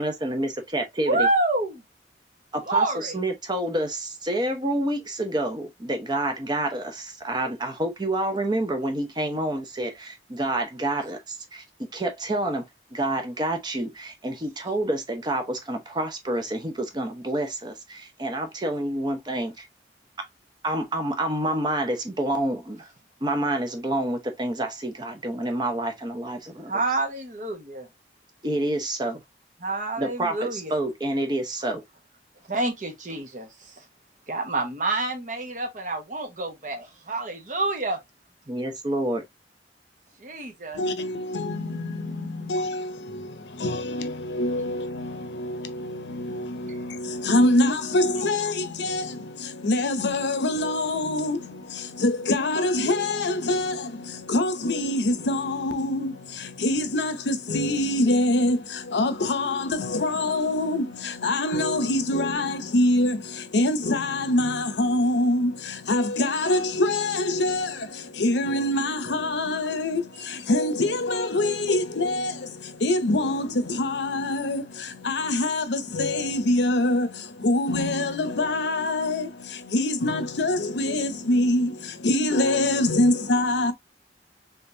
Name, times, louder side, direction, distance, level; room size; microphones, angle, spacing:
voice 1, 0.0-1.3 2.5-11.6 11.9-12.6 12.9-19.7 20.2-20.3 20.6-22.9 23.2-26.7 28.4-29.2 30.0-31.8 38.5-39.2, right 1 dB, 25° right, 0.8 m, -28 dB
voice 2, 1.1-1.8 2.7-3.2 26.7-27.9 29.6-30.8 32.5-33.5 34.3-36.8 37.1-38.0 40.2-40.8, right 2 dB, 45° right, 1.0 m, -27 dB
voice 3, 40.7-83.7, left 2 dB, 75° left, 0.7 m, -25 dB
3.6 x 3.5 x 2.6 m
head